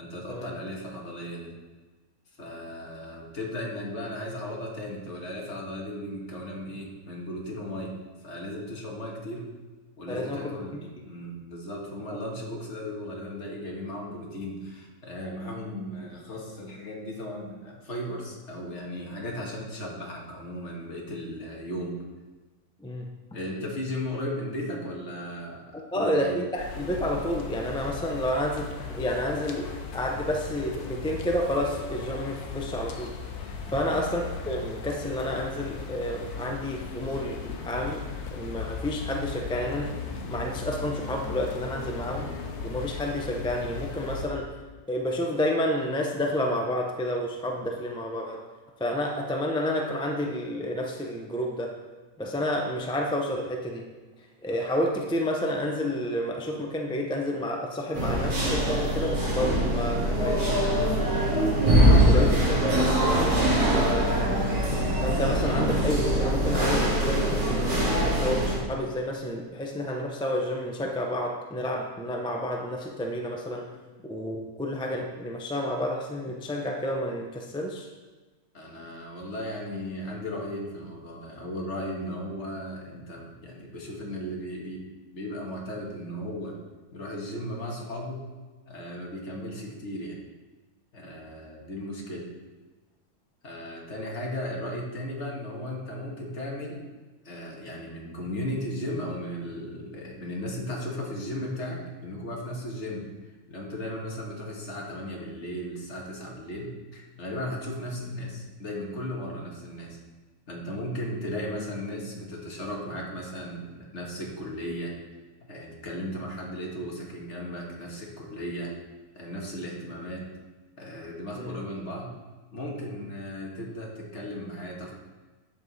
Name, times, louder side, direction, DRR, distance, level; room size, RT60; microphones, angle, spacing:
voice 1, 0.0-1.5 2.4-7.9 8.2-9.4 10.0-22.0 23.3-25.7 25.9-26.4 33.8-34.0 61.7-62.6 78.5-84.8 85.1-86.5 86.9-88.2 88.7-90.2 90.9-92.3 93.4-96.8 97.3-103.0 103.5-110.0 110.5-114.9 115.5-118.7 119.1-120.3 120.8-122.1 122.5-124.9, left 1 dB, 50° left, -2 dB, 1.8 m, -36 dB
voice 2, 10.1-10.5 22.8-23.1 25.7-33.2 33.7-42.3 42.6-44.5 44.9-48.4 48.8-51.7 52.2-53.9 54.2-60.6 62.1-63.4 63.7-64.5 65.0-73.7 74.0-77.9 121.3-121.6, left 1 dB, 5° left, 1 dB, 0.4 m, -30 dB
sound 1, 26.6-44.3, left 4 dB, 80° left, 1.4 m, -37 dB
sound 2, 57.9-68.6, equal, 80° right, 3.0 m, -23 dB
12.5 x 4.8 x 4.1 m, 1.3 s
omnidirectional pair, 1.6 m